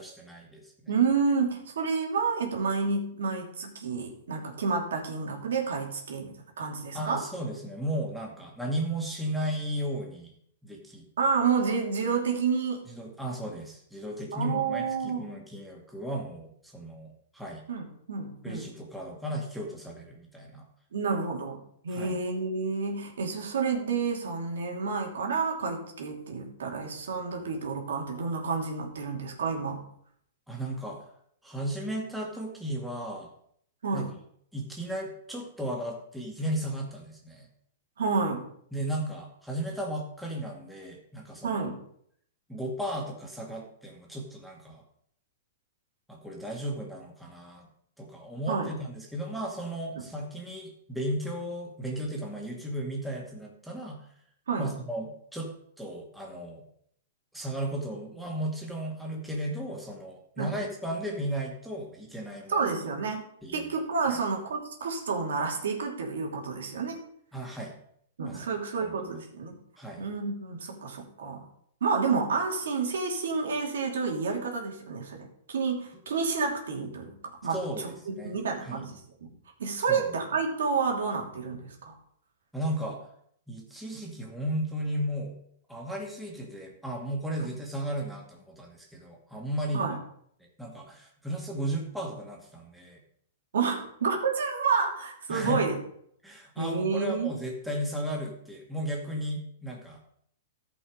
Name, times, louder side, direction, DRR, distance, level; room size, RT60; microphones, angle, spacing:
voice 1, 0.0-0.9 6.9-10.3 10.6-11.0 12.9-17.6 18.4-20.6 21.9-22.2 30.5-31.0 31.4-33.3 33.9-34.1 34.5-37.5 38.7-41.7 42.5-44.8 46.1-47.7 48.0-54.0 54.6-55.5 55.8-56.6 57.3-62.6 63.4-63.7 64.1-64.2 67.3-67.7 68.2-68.4 68.8-69.2 69.8-70.0 77.5-78.3 78.6-78.9 79.9-80.1 82.5-83.0 83.5-85.4 85.7-90.0 90.6-93.0 95.3-95.6 96.2-100.0, right 1 dB, ahead, -2 dB, 2.3 m, -35 dB
voice 2, 0.9-7.2 11.2-12.9 14.3-15.2 17.7-18.7 20.9-29.9 33.8-34.1 38.0-38.5 41.4-41.8 48.5-48.7 49.9-50.0 54.5-54.7 60.4-60.5 62.5-63.2 63.5-67.0 68.2-69.5 70.0-71.5 71.8-77.9 78.2-79.3 79.6-81.9 87.4-87.5 89.7-90.0 93.5-95.8 96.6-97.3, right 5 dB, 85° right, 1 dB, 2.8 m, -29 dB
14.0 x 5.6 x 5.3 m, 0.67 s
hypercardioid pair, 140°, 0 cm